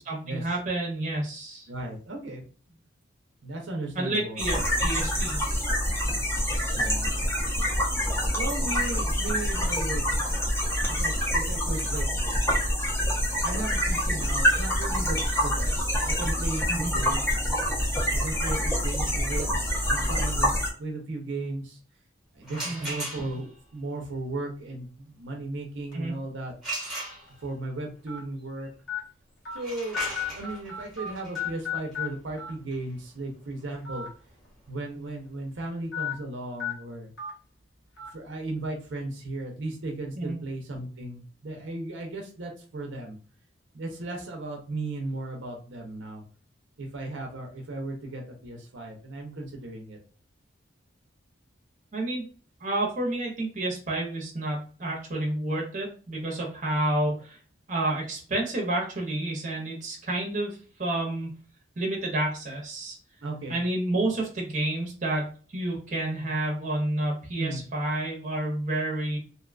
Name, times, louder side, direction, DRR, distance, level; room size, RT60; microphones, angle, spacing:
voice 1, 0.1-1.7 3.9-5.4 16.7-16.9 22.6-22.9 25.9-26.1 40.2-40.4 51.9-52.2 52.6-57.4 57.7-61.3 61.8-63.0 63.5-69.2, right 1 dB, 40° right, 0 dB, 0.7 m, -29 dB
voice 2, 1.7-2.8 3.4-4.4 6.7-7.1 8.3-10.1 10.9-12.4 13.4-17.3 18.1-19.5 19.8-21.8 22.3-26.5 27.4-28.7 29.5-34.1 34.7-37.1 38.1-43.2 43.7-46.2 46.8-50.0 63.2-63.6 67.4-67.6, right 2 dB, 75° right, 2 dB, 0.6 m, -36 dB
sound 1, 4.4-20.7, equal, 15° left, 0.6 m, -26 dB
sound 2, 22.4-23.6 26.6-27.6 29.5-35.2, right 2 dB, ahead, 1.0 m, -38 dB
sound 3, 25.9-26.1 26.9-27.0 28.1-28.2 28.9-29.0 29.4-29.6 29.9-31.1 31.3-32.1 32.4-32.5 33.8-34.1 34.4-34.5 35.9-36.1 36.6-36.7 37.2-37.3 38.0-38.1, left 8 dB, 85° left, 1.1 m, -32 dB
2.6 x 2.2 x 2.4 m, 0.40 s
head